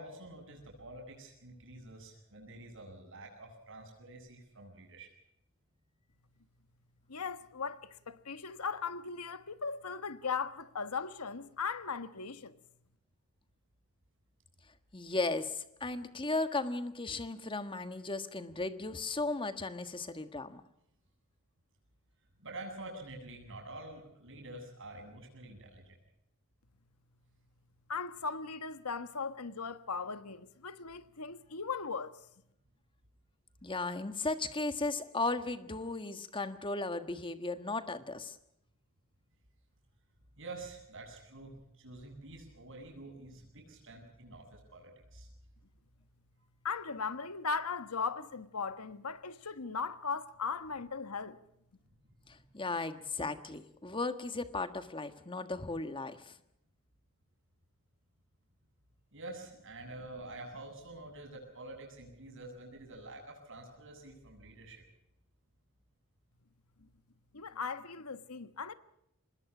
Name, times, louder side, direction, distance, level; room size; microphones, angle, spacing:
voice 1, 0.0-5.1 22.4-26.0 40.2-45.3 51.8-52.4 59.1-64.8, right 2 dB, 60° right, 7.9 m, -48 dB
voice 2, 7.1-12.6 27.9-32.2 46.6-51.4 66.8-66.9 67.3-68.7, left 5 dB, 85° left, 1.3 m, -38 dB
voice 3, 14.9-20.6 33.6-38.4 52.3-56.4, left 3 dB, 25° left, 1.5 m, -36 dB
25.5 x 21.0 x 6.1 m
head